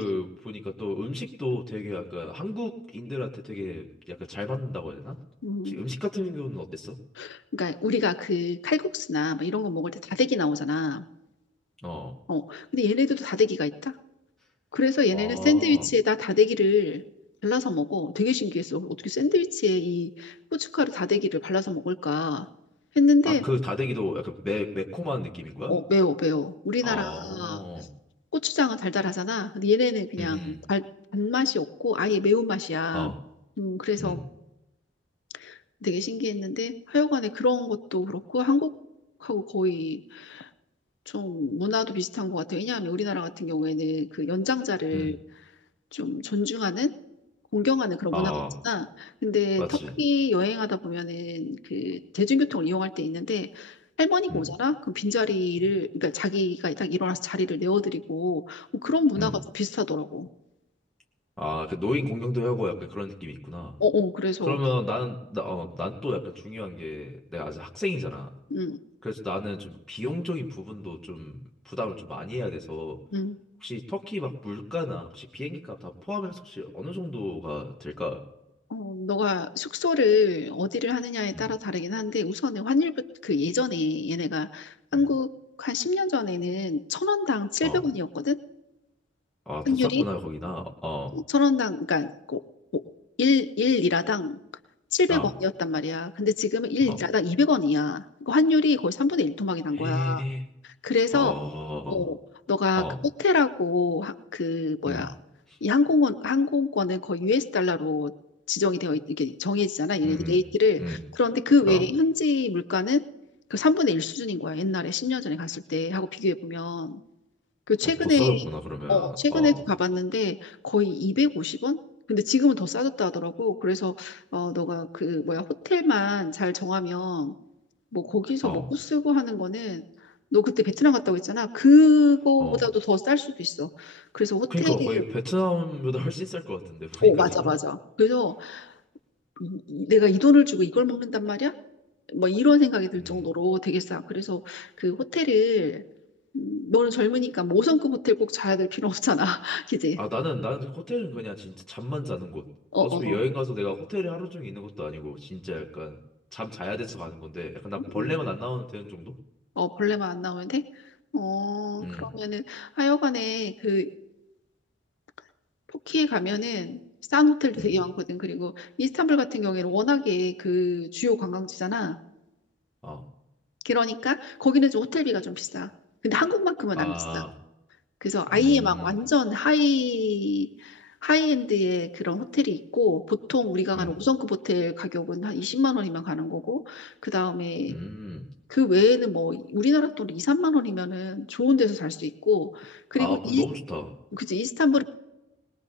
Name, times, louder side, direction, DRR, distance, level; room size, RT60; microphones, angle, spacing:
voice 1, 0.0-5.2 5.6-7.0 11.8-12.1 15.1-15.9 23.2-25.7 26.8-27.9 30.2-30.6 32.9-33.2 34.0-34.2 44.9-45.1 48.1-48.5 49.6-49.9 54.3-54.5 59.2-59.4 61.4-63.8 64.5-68.3 69.0-73.0 73.6-78.2 81.3-81.5 84.9-85.1 87.6-87.8 89.5-91.1 95.1-95.3 96.8-97.0 99.7-100.4 101.1-102.0 102.8-103.0 104.9-105.1 105.5-105.6 110.0-110.4 110.8-111.0 111.7-111.8 117.8-119.6 128.4-128.7 132.4-132.6 134.5-137.5 143.0-143.2 150.0-152.4 152.8-156.0 156.3-159.2 161.8-162.1 167.6-167.7 172.8-173.0 176.8-177.3 178.3-179.0 183.7-184.0 187.7-188.3 193.0-193.9, left 1 dB, 5° left, -3 dB, 1.1 m, -32 dB
voice 2, 5.4-5.8 7.2-11.1 12.3-13.9 14.7-17.0 17.4-22.5 23.0-23.4 25.7-27.6 28.3-30.9 31.1-33.1 33.6-34.2 35.4-35.5 35.8-38.7 39.2-40.5 41.1-45.2 45.9-46.9 47.5-48.3 48.6-60.3 63.8-64.6 68.5-68.8 73.1-73.4 78.7-82.9 83.2-85.3 85.6-88.4 89.7-90.0 91.1-92.4 92.7-92.8 93.2-94.4 94.9-100.2 100.8-101.3 101.9-102.2 102.5-102.8 103.2-105.1 105.6-108.1 108.5-113.1 113.5-117.0 117.7-118.4 118.9-121.8 122.1-127.3 127.9-129.9 130.3-135.0 137.0-138.7 139.4-141.5 142.1-145.8 146.3-150.0 152.7-153.2 157.9-158.1 159.6-160.7 161.1-163.9 165.9-166.8 167.1-172.0 173.6-175.7 176.0-177.2 178.0-187.7 188.5-193.4 194.1-194.9, left 4 dB, 70° left, 13 dB, 0.6 m, -25 dB
21.0 x 20.5 x 2.7 m, 0.96 s
head